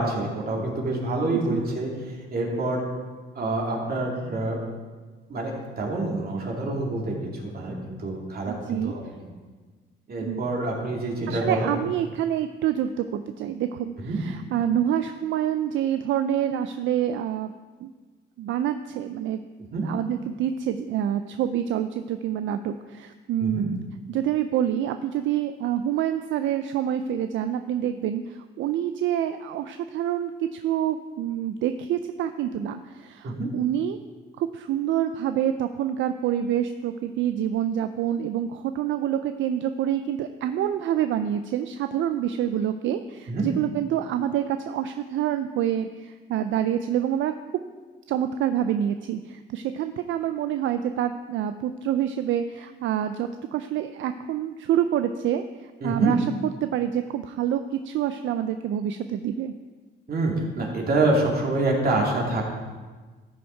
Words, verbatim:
আছে, ওটাও কিন্তু বেশ ভালোই হয়েছে। এরপর আ আপনার আ মানে তেমন অসাধারণ বলতে কিছু না, কিন্তু খারাপ জি। কিন্তু হয়নি। এরপর আপনি যে যেটা আসলে বলেন আমি এখানে একটু যুক্ত করতে চাই। দেখুন, হুম, আ নুহাশ হুমায়ুন যে ধরনের আসলে আ বানাচ্ছে মানে হুম, আমাদেরকে দিচ্ছে যে আ ছবি, চলচ্চিত্র কিংবা নাটক। উম হুম, যদি আমি বলি, আপনি যদি আ হুমায়ুন স্যারের সময়ে ফিরে যান, আপনি দেখবেন উনি যে অসাধারণ কিছু উম দেখিয়েছে তা কিন্তু না। হুম, উনি খুব সুন্দরভাবে তখনকার পরিবেশ, প্রকৃতি, জীবনযাপন এবং ঘটনাগুলোকে কেন্দ্র করেই কিন্তু এমনভাবে বানিয়েছেন সাধারণ বিষয়গুলোকে, হুম, যেগুলো কিন্তু আমাদের কাছে অসাধারণ হয়ে আ দাঁড়িয়েছিল এবং আমরা খুব চমৎকারভাবে নিয়েছি। তো সেখান থেকে আমার মনে হয় যে তার আ পুত্র হিসেবে আ যতটুকু আসলে এখন শুরু করেছে, আ হুম, আমরা হুম। আশা করতে পারি যে খুব ভালো কিছু আসলে আমাদেরকে ভবিষ্যতে দিবে। হুম, না এটা সবসময় একটা আশা থাকে।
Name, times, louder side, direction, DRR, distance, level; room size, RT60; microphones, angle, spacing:
voice 1, 0.0-1.9 2.3-2.8 3.3-4.6 5.3-9.3 10.1-11.7 14.0-14.2 19.7-19.8 23.4-23.6 33.2-33.5 43.3-43.5 55.8-56.1 60.1-62.4, right 2 dB, 50° right, -1 dB, 2.6 m, -26 dB
voice 2, 8.5-8.9 10.2-10.4 11.3-17.5 17.8-17.9 18.4-19.4 19.8-23.8 24.1-34.0 34.4-47.3 48.1-59.5, right 10 dB, 75° right, 9 dB, 0.5 m, -27 dB
13.5 x 6.4 x 4.5 m, 1.4 s
cardioid pair, 90°, 20 cm